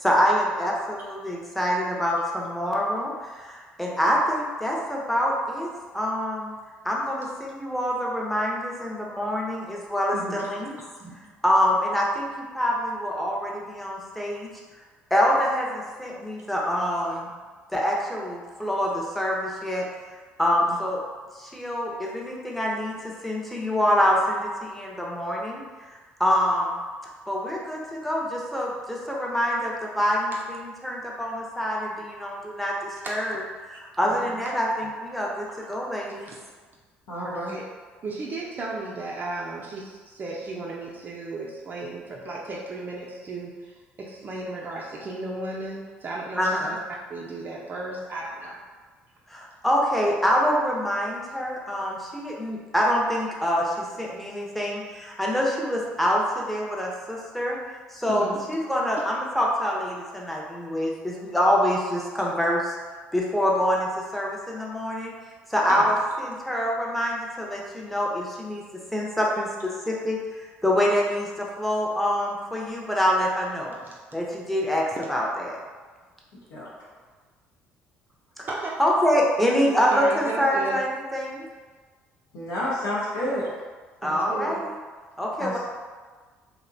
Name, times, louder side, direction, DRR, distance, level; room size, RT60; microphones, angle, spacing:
voice 1, 0.0-5.7 5.9-6.5 6.8-10.7 11.4-14.5 15.1-17.3 17.7-19.8 20.4-21.0 21.3-25.6 25.9-26.8 27.3-36.3 46.4-46.7 49.3-57.6 57.9-62.7 63.1-65.1 65.5-68.6 68.9-73.7 74.1-74.8 75.1-75.6 78.8-81.5 84.0-84.6 85.2-85.6, equal, ahead, -3 dB, 0.6 m, -26 dB
voice 2, 10.1-10.5 11.0-11.2 20.6-20.8 34.0-34.4 36.2-36.4 37.1-37.6 38.0-46.8 47.1-48.6 58.1-58.4 65.7-65.9 78.5-78.8 79.9-80.8 84.0-84.6, right 2 dB, 40° right, -3 dB, 0.4 m, -34 dB
voice 3, 37.1-37.6 65.7-65.8 76.5-76.7 82.3-83.5 85.4-85.6, equal, 75° left, -9 dB, 0.6 m, -29 dB
2.7 x 2.1 x 2.6 m, 1.4 s
hypercardioid pair, 60°, 5 cm